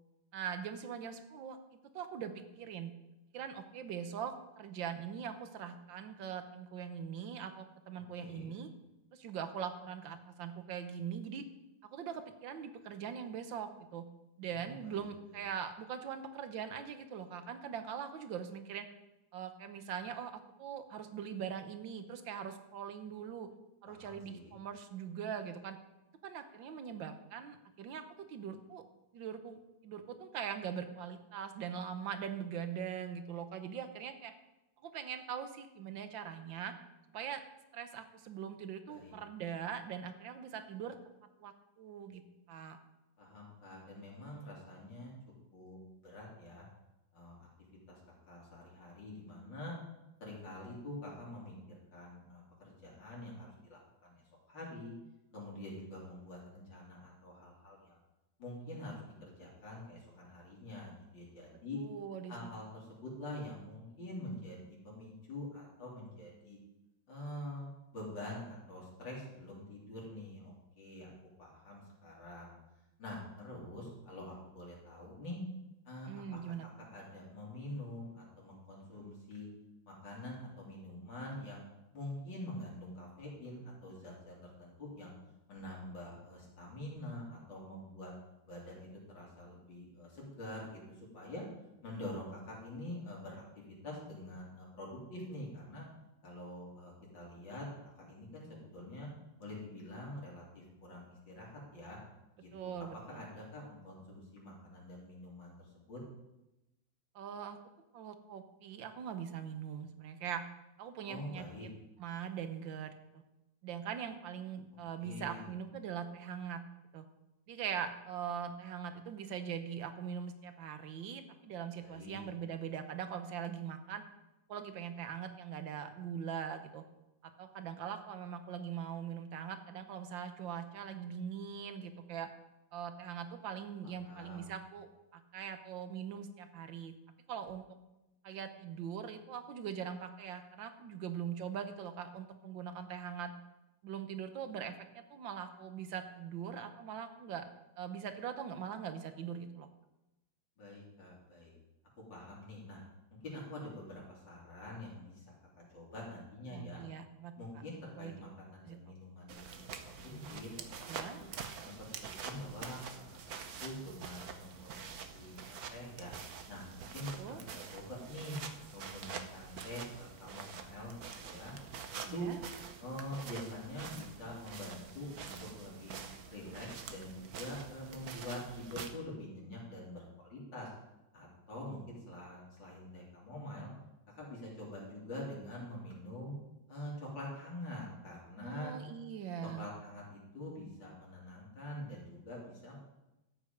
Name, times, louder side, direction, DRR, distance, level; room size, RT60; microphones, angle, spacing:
voice 1, 0.3-1.6 2.0-2.9 3.3-8.7 9.1-11.5 11.8-14.1 14.4-18.9 19.3-23.5 23.8-25.8 26.2-28.8 29.1-29.6 29.8-34.3 34.8-36.7 37.1-37.4 37.7-41.0 41.4-42.2 42.5-42.8 61.8-62.5 76.1-76.7 102.5-103.3 107.2-107.6 107.9-110.5 110.8-111.7 112.0-113.2 113.6-116.6 116.9-117.1 117.5-124.0 124.5-126.9 127.4-132.3 132.7-137.0 137.3-137.8 138.2-143.3 143.8-147.5 147.8-149.7 156.5-157.3 158.0-158.2 158.7-158.8 160.9-161.2 167.2-167.4 172.1-172.4 188.4-189.7, right 8 dB, 80° right, 9 dB, 1.7 m, -42 dB
voice 2, 8.2-8.5 14.5-15.1 23.8-24.5 38.9-39.1 43.2-45.1 45.5-46.7 47.1-47.5 47.9-48.0 48.3-49.8 50.2-54.1 54.5-54.9 55.3-58.0 58.4-61.8 62.3-66.6 67.1-71.1 71.4-72.5 73.0-75.4 75.9-76.2 76.9-79.5 79.9-81.6 81.9-85.1 85.5-88.1 88.5-91.5 91.8-93.4 93.8-95.9 96.2-97.7 98.0-99.1 99.4-102.0 102.4-105.5 105.9-106.0 111.1-111.7 115.0-115.5 121.8-122.2 133.8-134.5 150.6-151.5 152.1-152.8 153.2-155.4 155.7-156.8 157.4-161.3 161.7-166.1 166.5-168.4 168.7-171.5 172.1-172.4 172.8-175.9 176.3-180.7 181.1-183.7 184.2-186.4 186.7-188.7 189.4-192.7, left 1 dB, 75° left, -3 dB, 3.9 m, -46 dB
sound 1, 159.3-178.9, right 6 dB, 60° right, 1.3 m, -46 dB
13.0 x 8.5 x 5.1 m, 0.95 s
omnidirectional pair, 2.0 m